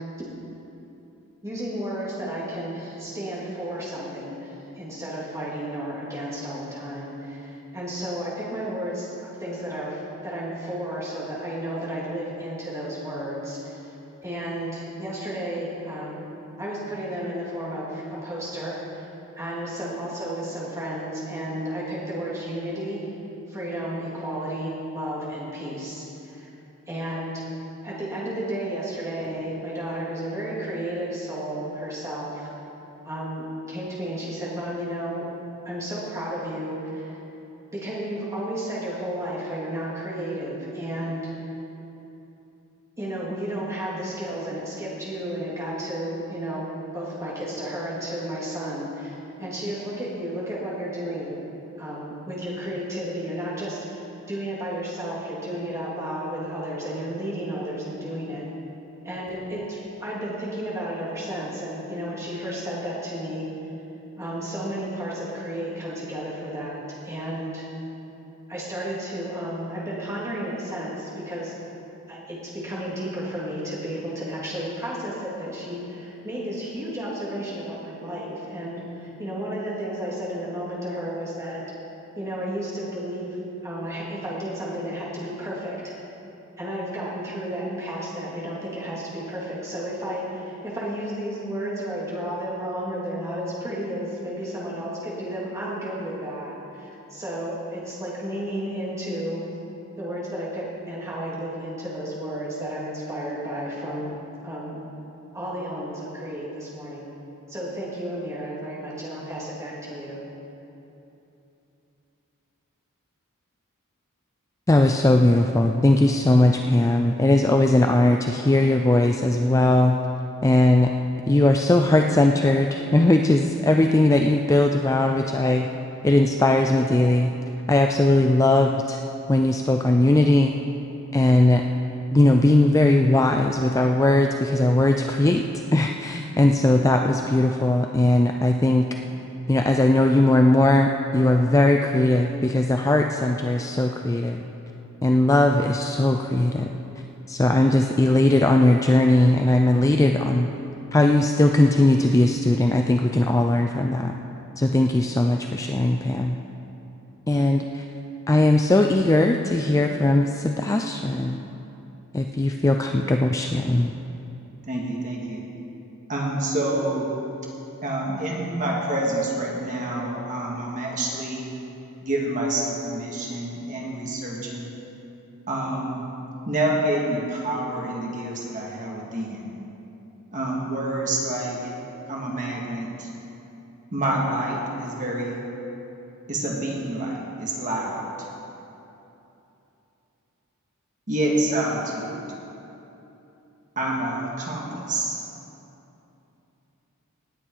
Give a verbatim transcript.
using words that I can stand for something instead of fighting or against all the time. And so I pick my words of things that are that I'm for, so that I know that I live into those words. And yesterday, um, I was putting them in the form of a poster, and some also with some friends. And I picked the words unity, freedom, equality, love, and peace. And at the end of the day yesterday, my daughter, who's a very creative soul herself, um, came to me and she said, "Mom, you know, I'm so proud of you, because you've always said your whole life how you're not creative, and you know, you don't have the skills, and it skipped you, and it got to, you know, both of my kids, to her and to my son." And she goes, "Look at you, look at what you're doing um, with your creativity. You're not just doing it by yourself, you're doing it out loud with others, and you're leading others in doing it." And it's, I've been thinking about it ever since. And you know, when she first said that to me, um, so many parts of Create come together for that. And I started to, um, I've been pondering it since, because it's becoming deeper for me to be able to actually process it, that she made this huge observation about my life. And, you know, one of the things I said in the moment to her was that, you know, I used to believe um, if I did something, it had to be perfect. And I've gotten through that and past that. I don't think it has to be perfect. So if I if I use these words, or I draw them wrong, or they're not as pretty as maybe someone else could do them, I'm good with that. So it's like leaning into the words that I pick and how I live into those words that I'm inspired by from um, all the elements of Create this morning. So thank you, Amira, very much, and I'll pass it back to you. That was so beautiful. Thank you so much, Pam. It is always an honor to hear your voice as well. And you are so heart-centered, which is everything that you build around, which I, it inspires me daily. I absolutely loved when you spoke on unity and, you know, being very wise with our words, because our words create. And so that was beautiful. And I think, you know, as I know you more and more, you are very creative, because the heart center is so creative and love is so creative. So I'm just elated on your journey, and I'm elated on how you still continue to be a student. I think we can all learn from that. So thank you so much for sharing, Pam. And I am so eager to hear from Sebastian, if you feel comfortable sharing. Thank you, thank you. Um, so um, in my presence right now, um, I'm actually giving myself permission and researching, um, navigating the power and the gifts that I have within. Um, words like I'm a magnet, my light is very, it's a beaming light, it's loud, yet solitude. I'm a compass.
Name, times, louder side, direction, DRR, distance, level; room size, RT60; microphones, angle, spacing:
voice 1, 1.4-9.1 9.4-13.9 14.2-16.3 16.6-19.1 19.4-23.1 23.5-26.5 26.9-27.4 27.8-32.5 33.0-35.3 35.6-37.2 37.7-41.5 43.0-51.4 51.8-54.0 54.3-58.4 59.0-63.5 64.2-67.8 68.5-71.5 72.1-81.6 82.1-86.0 86.6-99.4 100.0-104.1 104.4-104.8 105.3-107.1 107.5-110.2, right 1 dB, 15° right, -7 dB, 2.7 m, -32 dB
voice 2, 114.7-120.0 120.4-120.9 121.3-125.7 126.0-127.3 127.7-129.0 129.3-130.6 131.1-131.6 132.1-135.4 135.7-138.9 139.5-144.4 145.0-146.7 147.3-150.5 150.9-154.1 154.6-156.4 157.3-157.9 158.3-161.5 162.1-163.9, left 1 dB, 15° left, 4 dB, 0.3 m, -19 dB
voice 3, 164.6-165.4 166.1-167.1 167.8-171.5 172.0-174.7 175.5-176.0 176.5-179.5 180.3-181.7 182.1-183.1 183.9-185.4 186.3-188.3 191.1-192.2 193.8-195.2, right 1 dB, 35° right, -2 dB, 1.9 m, -27 dB
18.5 x 8.7 x 4.6 m, 2.9 s
head